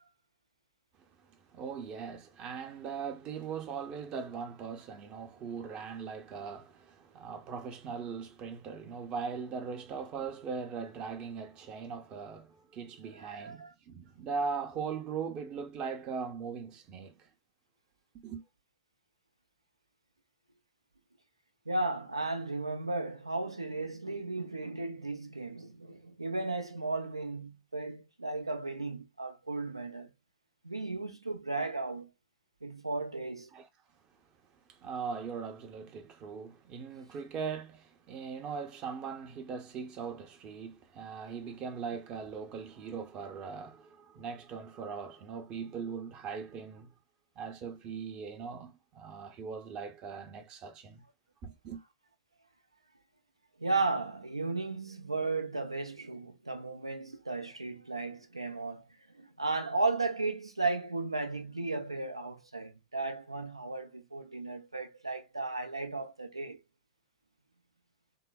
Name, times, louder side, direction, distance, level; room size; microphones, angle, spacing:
voice 1, 1.5-17.3 18.2-18.4 33.5-33.7 34.7-46.9 47.4-51.0 51.4-51.8, right 6 dB, 35° right, 0.7 m, -40 dB
voice 2, 13.2-13.7 21.7-30.1 30.6-32.1 32.6-33.5 53.6-58.8 59.2-66.6, right 3 dB, 85° right, 0.6 m, -35 dB
3.7 x 2.1 x 2.3 m
figure-of-eight pair, 90°, 3 cm